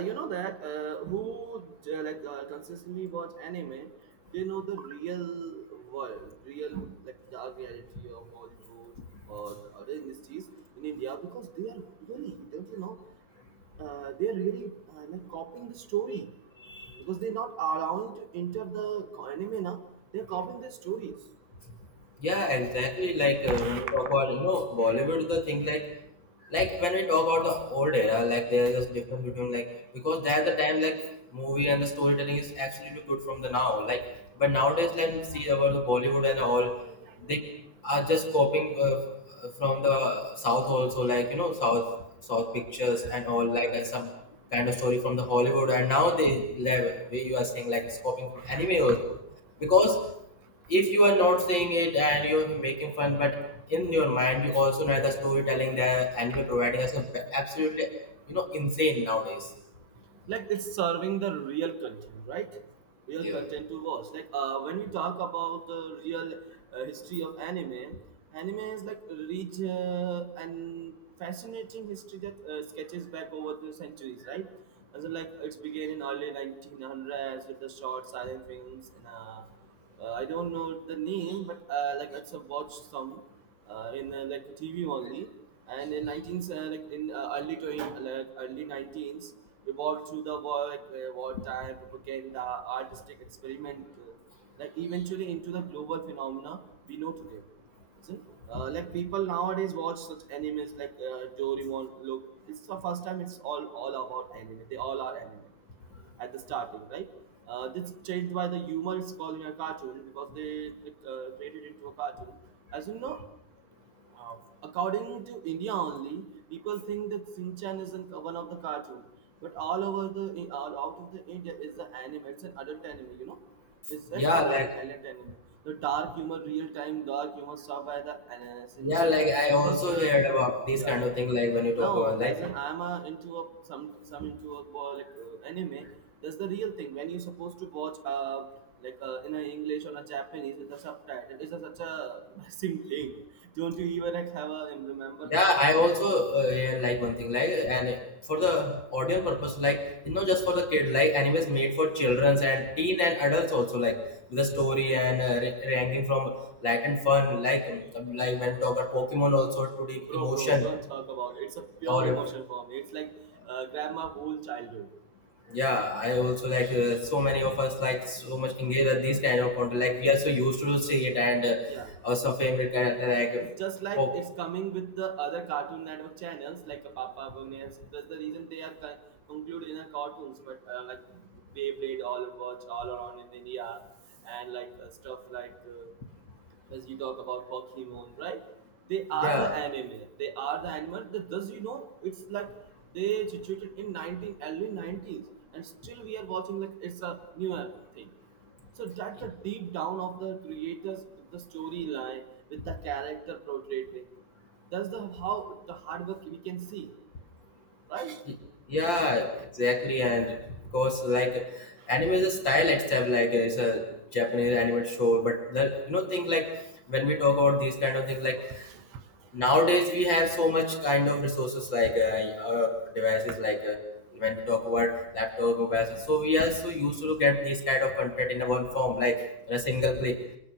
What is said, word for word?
You know that uh, who uh, like uh, consistently watch anime, they know the real world, real like dark reality of Hollywood or the other industries in India because they are really, don't you know, uh, they are really uh, like copying the story because they're not allowing to enter the co- anime now. They're copying the stories. Yeah, exactly. Like uh, when we talk about you know Bollywood, the thing like like when we talk about the old era, like there is a difference between like because that's the time like movie and the storytelling is actually good from the now. Like but nowadays, like we see about the Bollywood and all, they are just copying uh, from the South also, like you know South South pictures and all, like that's some kind of story from the Hollywood, and now they level where you are saying like it's copying from anime also because if you are not saying it and you're making fun, but in your mind you also know the storytelling that anime providing us a absolutely you know insane nowadays. Like it's serving the real content, right? Real Yeah. content to watch. Like uh, when we talk about the real uh, history of anime, anime is like rich uh, and fascinating history that uh, sketches back over the centuries, right? As in, like it's began in early nineteen hundreds with the short silent films and uh, uh, I don't know the name, but uh, like it's a watch some uh, in uh, like T V only. And in nineteen uh, like in uh, early twenty, like early nineteens, evolved through the war like uh, wartime propaganda, artistic experiment, uh, like eventually into the global phenomena we know today. Isn't? Uh, like people nowadays watch such animes like uh, Doraemon. Look, it's the first time it's all all about anime. They all are anime at the starting, right? Uh, this changed by the humor is calling a cartoon because they uh, created it into a cartoon. As you know, uh, according to India only, people think that Shinchan is an, one of the cartoon, but all over the all out of the India is the anime. It's an adult anime, you know. It's an Yeah, adult, like adult anime. The dark humor, real time dark humor stuff by the uh, yeah, Shinchan. like I also heard about this kind of thing. Like when you talk about No, as in like I'm uh, into a some some into a uh, like uh, anime. That's the real thing. When you're supposed to watch uh like uh, in a English or a Japanese with a subtitle, it's a, such a massive thing. Don't you even like have a remember that? yeah, I also uh, yeah, like one thing like and for the audience purpose, like you know, just for the kid, like anime is made for children and teen and adults also, like with the story and uh, ra- ranking from light and fun, like um, like when talk about Pokemon also to deep Bro, bro, emotion don't talk about it. It's a pure or emotion for me. It's like uh, grab my whole childhood. yeah, I also like uh, so many of us like so much engaged with these kind of content. Like we are so used to see it, and Yeah. uh, our some favorite character It's like just like it's oh coming with the other Cartoon Network channels like a Papa Bonus. That's the reason they are con- concluded in a cartoons, but uh, like Beyblade all watch all around in India and like uh, stuff like uh, as you talk about Pokemon, right? They are the yeah. anime. They are the animal. The, does you know? It's like they situated in nineteen early nineties, and still we are watching like it's a new thing. So that's the deep down of the creators, the storyline with the character portrayed. That's the how the hard work we can see, right? Yeah, exactly. And of course, like anime is a style itself, like it's a Japanese animated show. But the you know thing like when we talk about these kind of things, like nowadays we have so much kind of resources like uh, uh, devices, like uh, when we talk about laptop, mobiles. So we are so used to get this kind of content in a one form, like in a single click.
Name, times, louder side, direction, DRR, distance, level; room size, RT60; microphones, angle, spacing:
voice 1, 0.0-3.9 4.3-8.9 9.3-10.4 10.8-13.0 13.8-16.3 17.0-19.8 20.1-21.2 23.5-23.9 24.8-25.1 35.3-35.4 36.4-37.4 43.1-43.2 43.6-43.8 48.4-49.0 56.3-56.5 60.3-62.5 63.1-66.4 66.7-68.0 68.3-71.0 71.2-74.5 74.9-79.5 80.0-83.2 83.7-85.3 85.7-89.3 89.7-91.8 92.1-92.9 93.4-94.2 94.6-96.6 96.9-97.4 98.1-98.2 98.5-102.2 102.5-105.4 106.2-107.1 107.5-112.2 112.7-113.2 114.2-114.4 114.6-116.3 116.5-119.0 119.4-123.4 123.9-125.3 125.7-129.2 129.6-130.1 130.8-131.0 131.8-135.9 136.2-138.5 138.8-143.1 143.6-145.3 160.1-163.2 163.5-164.9 171.7-171.9 173.4-179.0 179.3-181.0 181.6-183.8 184.3-185.9 186.7-188.4 188.9-192.5 193.0-195.3 195.5-198.1 198.8-201.0 201.3-202.2 202.5-204.1 204.7-206.9 207.9-208.2 209.0-209.1 218.7-219.0 223.3-223.4, right 9 dB, 75° right, 10 dB, 3.5 m, -35 dB
voice 2, 16.7-17.0 22.2-25.9 26.5-29.7 29.9-31.0 31.3-34.1 34.4-36.7 37.3-37.4 37.8-39.0 39.3-41.9 42.3-44.1 44.5-49.0 49.6-50.0 50.7-53.4 53.7-57.9 58.3-59.5 63.2-63.4 74.2-74.3 98.5-98.6 124.2-124.7 128.8-132.3 145.3-148.0 148.3-154.0 154.3-156.4 156.6-160.7 161.9-162.2 165.5-171.7 172.0-173.5 174.0-174.1 189.2-189.5 208.7-210.4 210.7-213.8 214.1-216.5 216.9-218.7 219.3-223.8 224.1-229.2 229.5-230.2, left 2 dB, 35° left, 6 dB, 2.4 m, -26 dB
27.5 x 26.5 x 6.5 m, 0.69 s
omnidirectional pair, 4.9 m